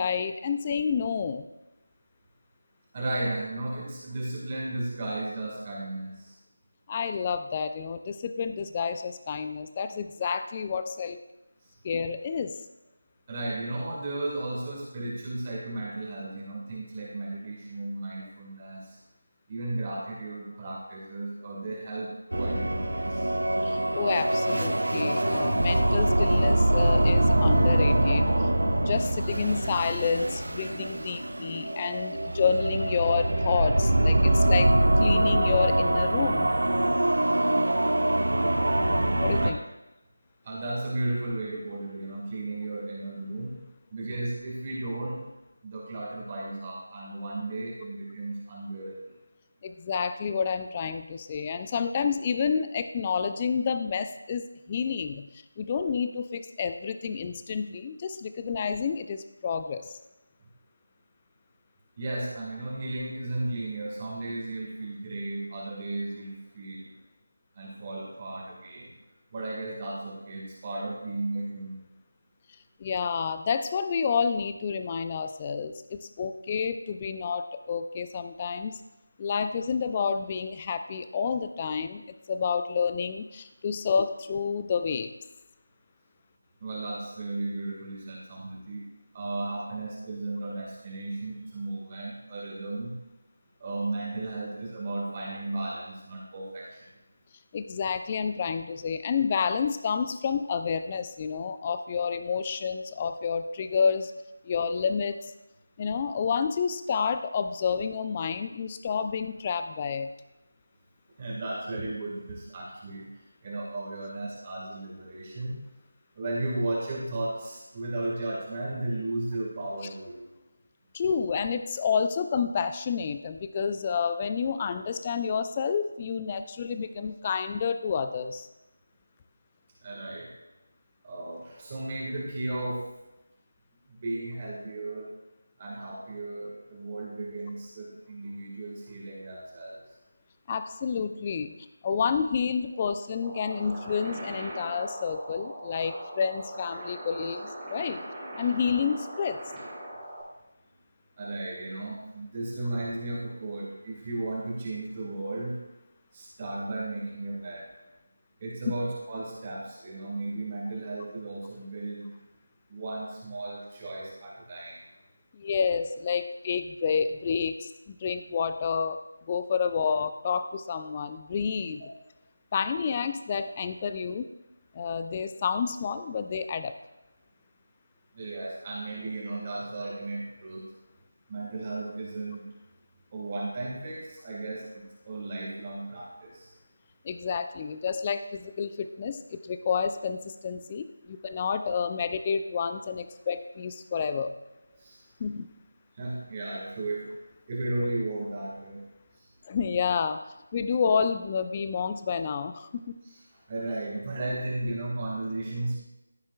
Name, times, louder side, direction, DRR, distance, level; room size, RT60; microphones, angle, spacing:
voice 1, 0.0-1.5 6.9-11.2 11.8-12.6 23.6-28.3 28.7-34.7 35.0-36.5 39.2-39.6 49.6-60.0 72.8-78.8 79.2-85.1 97.5-104.1 104.4-105.3 105.8-110.1 120.9-128.5 140.5-141.5 141.8-148.0 148.4-149.4 165.3-169.0 169.3-171.8 172.5-174.3 174.7-176.7 187.0-194.3 195.2-195.5 199.5-200.2 200.5-202.9, left 6 dB, 20° left, 10 dB, 0.4 m, -29 dB
voice 2, 2.9-6.4 13.3-19.0 19.5-23.3 39.2-39.5 40.4-43.6 43.9-45.2 45.6-49.1 62.0-66.9 67.6-68.9 69.3-71.8 86.6-88.8 89.1-93.0 93.6-96.9 111.2-113.1 113.4-115.6 116.2-120.3 129.8-130.3 131.0-132.9 133.9-135.1 135.6-139.8 151.2-155.5 156.1-157.7 158.4-162.1 162.7-164.8 178.1-180.7 181.3-182.4 183.1-186.5 194.8-195.0 195.9-197.1 197.5-198.8 203.5-205.8, right 2 dB, 25° right, -4 dB, 1.8 m, -34 dB
sound 1, 22.3-39.5, right 1 dB, 70° right, 0.8 m, -24 dB
sound 2, 143.2-150.2, right 1 dB, 10° right, 2.0 m, -40 dB
14.5 x 7.3 x 2.4 m, 0.96 s
figure-of-eight pair, 165°, 0 cm